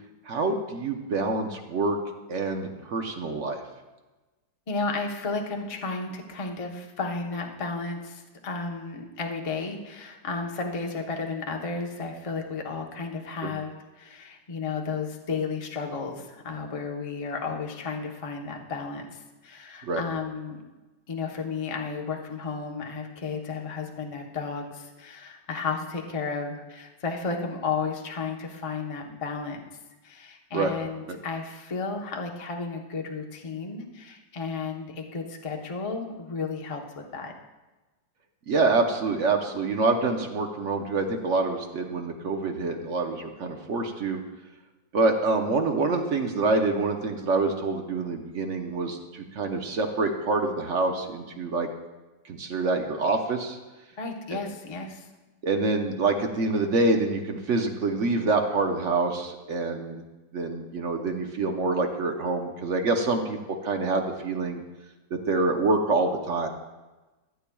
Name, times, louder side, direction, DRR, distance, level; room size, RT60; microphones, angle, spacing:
voice 1, 0.3-2.0 2.3-3.6 13.4-13.5 19.8-20.0 30.5-30.7 31.1-31.2 38.5-44.2 44.9-51.7 52.2-53.6 54.3-54.4 55.4-60.0 60.3-63.4 63.6-64.6 65.1-66.5, right 3 dB, 55° right, 4 dB, 0.9 m, -26 dB
voice 2, 4.7-20.6 21.1-29.6 30.0-37.3 54.0-55.1, left 4 dB, 35° left, 2 dB, 0.5 m, -33 dB
14.5 x 8.4 x 2.3 m, 1.1 s
omnidirectional pair, 1.9 m